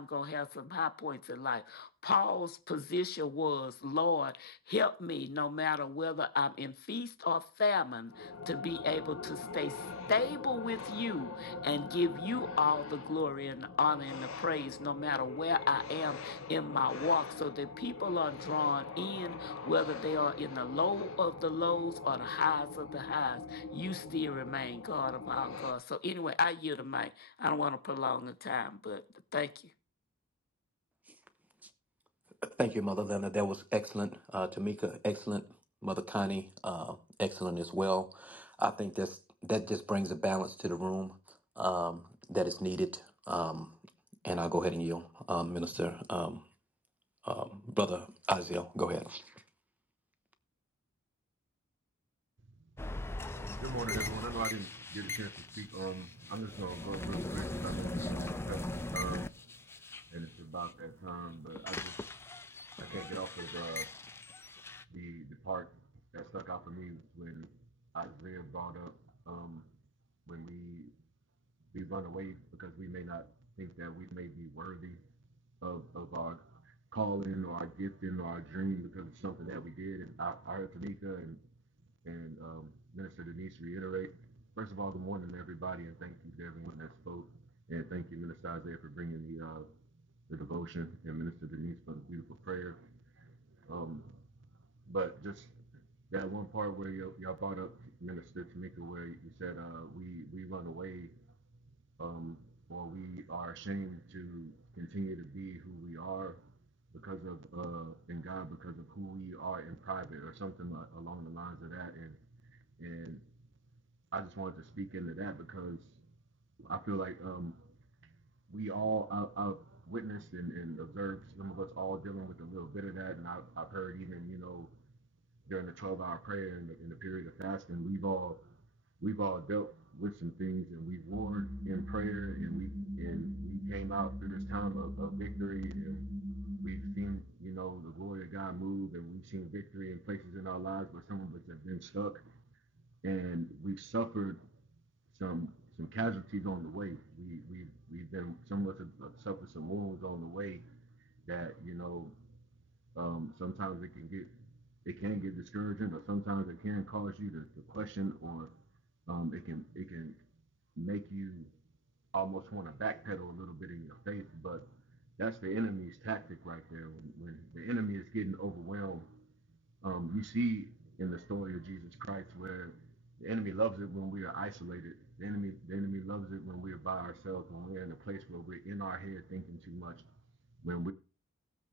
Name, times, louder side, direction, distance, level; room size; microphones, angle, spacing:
voice 1, 0.0-29.0 29.3-29.5, left 4 dB, 45° left, 0.8 m, -33 dB
sound 1, 8.1-25.7, left 4 dB, 75° left, 1.1 m, -43 dB
voice 2, 32.6-35.4 35.8-41.1 41.6-42.0 42.3-43.7 44.2-46.4 47.2-49.3, right 1 dB, 5° right, 1.0 m, -34 dB
sound 2, 52.8-60.7 61.1-64.8, left 2 dB, 10° left, 0.5 m, -40 dB
voice 3, 53.2-59.5 60.1-62.1 62.8-63.9 64.9-65.8 66.1-67.5 67.9-69.7 70.3-70.9 71.7-75.1 75.6-81.5 82.0-87.4 87.7-89.8 90.3-94.2 94.9-95.8 96.1-101.3 102.0-106.5 106.9-112.2 112.5-113.3 114.1-116.1 116.6-117.7 118.0-118.1 118.5-124.8 125.5-128.6 129.0-136.2 136.6-142.4 143.0-144.5 145.2-150.9 151.2-152.4 152.9-154.6 154.9-158.6 159.1-160.2 160.8-161.5 162.1-164.8 165.2-169.3 169.8-172.9 173.2-180.1 180.6-180.9, right 3 dB, 55° right, 0.9 m, -40 dB
sound 3, 131.1-137.2, equal, 25° right, 1.4 m, -40 dB
18.5 x 7.7 x 3.3 m
head